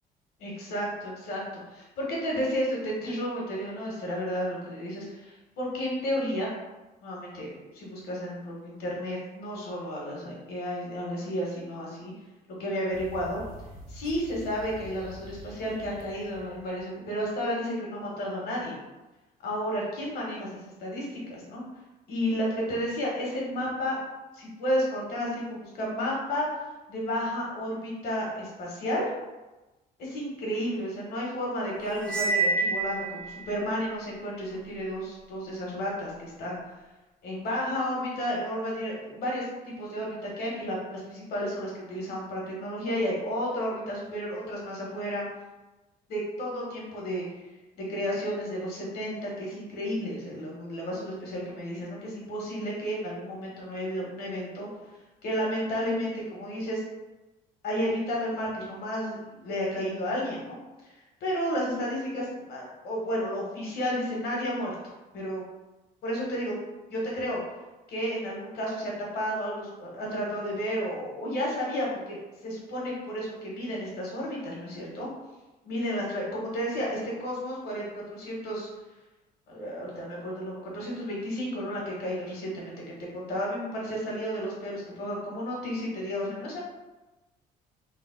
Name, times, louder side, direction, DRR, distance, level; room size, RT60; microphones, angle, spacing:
voice 1, 0.4-6.5 7.0-7.5 7.7-12.1 12.6-13.4 13.9-18.8 19.4-21.6 22.1-24.0 24.3-29.1 30.0-36.6 37.2-45.3 46.1-47.2 47.7-54.7 55.2-56.8 57.6-60.6 60.8-60.9 61.2-65.4 66.0-66.5 66.9-67.4 67.9-75.1 75.6-78.7 79.5-82.7 83.0-86.6, equal, 70° left, -4 dB, 1.3 m, -32 dB
sound 1, 12.9-16.9, right 1 dB, 65° right, 0.6 m, -46 dB
Cymbal, 32.0-33.5, right 3 dB, 5° left, 0.4 m, -27 dB
3.2 x 2.1 x 3.7 m, 1.1 s
cardioid pair, 110°, 17 cm